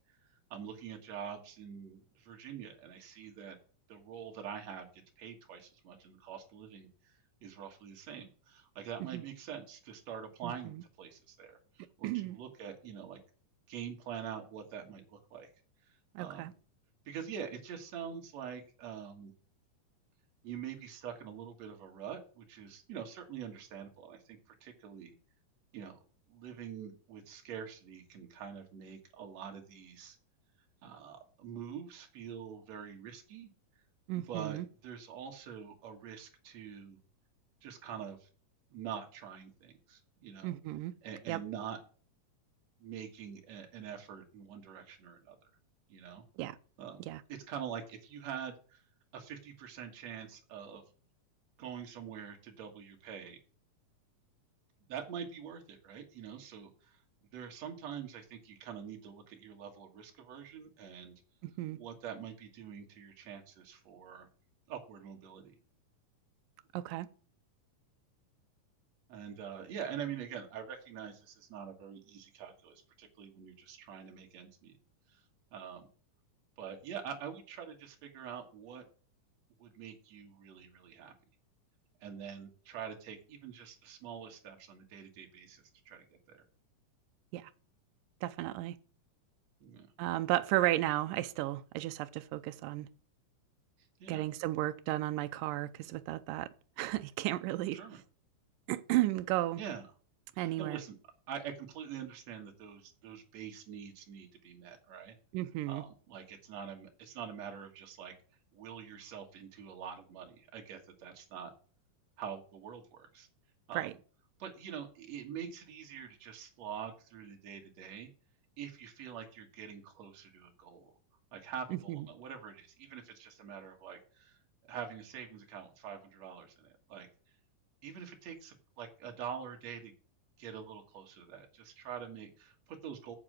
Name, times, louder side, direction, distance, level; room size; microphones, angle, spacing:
voice 1, 0.5-3.6 3.9-13.2 13.7-15.5 15.8-16.5 17.1-19.3 20.4-25.2 25.7-26.0 26.3-30.2 30.8-33.5 34.3-37.0 37.6-38.3 38.7-40.5 41.0-41.8 42.8-45.4 45.9-46.2 46.8-48.8 49.1-50.8 51.6-53.4 54.8-57.0 57.3-61.1 61.7-64.3 64.7-65.6 69.1-74.8 75.1-75.2 75.5-75.9 76.6-78.8 79.6-81.1 82.0-86.4 89.6-89.9 94.0-94.3 97.7-98.0 99.6-99.9 100.4-101.0 101.3-105.1 105.7-108.1 108.5-111.5 112.2-113.3 113.7-114.0 114.4-118.1 118.6-120.9 121.3-127.1 127.8-129.9 130.4-133.2, right 8 dB, 55° right, 2.6 m, -45 dB
voice 2, 10.4-10.8 12.0-12.4 16.2-16.5 34.1-34.7 40.4-40.9 41.3-41.4 46.4-46.6 47.1-47.2 61.4-61.8 66.7-67.1 87.3-87.5 88.2-88.8 90.0-92.9 94.1-96.5 96.8-97.8 98.7-99.6 100.4-100.8 105.3-105.8 113.8-113.9 121.9-122.1, right 16 dB, 85° right, 2.2 m, -34 dB
7.6 x 7.4 x 6.2 m
omnidirectional pair, 3.9 m